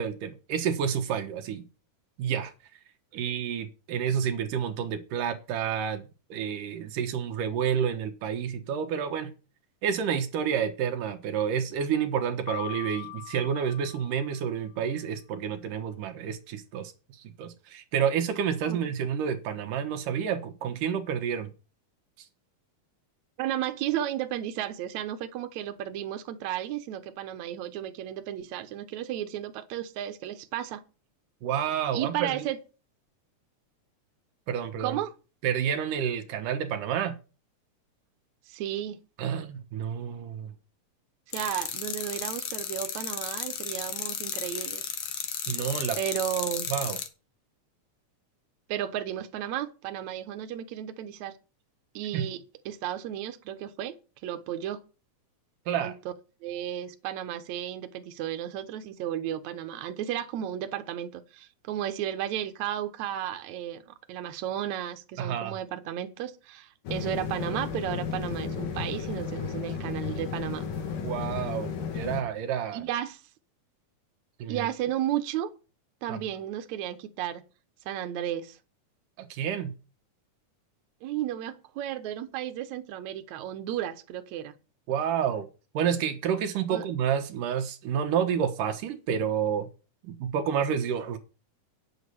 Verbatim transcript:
del tema. Ese fue su fallo, así, ya. Y en eso se invirtió un montón de plata, eh, se hizo un revuelo en el país y todo, pero bueno, es una historia eterna, pero es, es bien importante para Bolivia. Y, y si alguna vez ves un meme sobre mi país, es porque no tenemos mar, es chistoso, es chistoso. Pero eso que me estás mencionando de Panamá, no sabía, ¿con, con quién lo perdieron? Panamá quiso independizarse, o sea, no fue como que lo perdimos contra alguien, sino que Panamá dijo, yo me quiero independizar, yo no quiero seguir siendo parte de ustedes, ¿qué les pasa? Wow, Y han para perdido, ese, perdón, perdón, ¿cómo? perdieron el canal de Panamá. Sí, Ah, no, o sea, donde no hubiéramos perdido Panamá seríamos increíbles, no, la, pero, wow. pero perdimos Panamá. Panamá dijo, no, yo me quiero independizar. Y Estados Unidos creo que fue que lo apoyó. Claro, Entonces Panamá se independizó de nosotros y se volvió Panamá. Antes era como un departamento, como decir el Valle del Cauca, eh, el Amazonas, que son como ajá. departamentos. Eso era Panamá, pero ahora Panamá es un país y nosotros en el canal de Panamá. Wow, era, Y, era as- y hace inmenso. no mucho Ah, también nos querían quitar San Andrés. ¿a quién? Ay, no me acuerdo, era un país de Centroamérica, Honduras creo que era. Wow. Bueno, es que creo que es un O- poco más, más, no, no digo fácil, pero un poco más riesgo-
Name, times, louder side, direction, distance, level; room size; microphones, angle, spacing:
voice 1, 0.0-1.7 2.2-2.5 3.1-9.3 9.8-16.9 17.4-21.5 31.4-32.4 34.5-35.0 35.4-37.2 39.2-40.5 45.5-46.0 46.7-47.0 52.1-52.3 55.7-55.9 65.2-65.6 71.0-72.8 74.4-74.7 76.1-76.2 79.2-79.7 84.9-85.5 85.7-89.7 90.0-91.2, right 8 dB, 85° right, 2.8 m, -29 dB
Piano, 12.5-14.6, left 21 dB, 70° left, 2.0 m, -41 dB
voice 2, 23.4-30.8 31.9-32.6 34.8-35.1 38.5-39.0 41.3-44.8 46.0-46.7 48.7-51.3 51.9-52.4 52.7-54.0 54.2-54.8 55.8-56.1 56.4-63.8 64.1-70.7 72.7-73.2 74.5-75.5 76.0-77.4 77.9-78.6 81.0-84.6 86.7-86.9, right 11 dB, 70° right, 2.3 m, -33 dB
sound 1, 41.3-47.1, left 8 dB, 55° left, 2.0 m, -34 dB
sound 2, 66.9-72.2, left 6 dB, 85° left, 3.6 m, -33 dB
9.3 x 8.1 x 7.0 m
omnidirectional pair, 3.7 m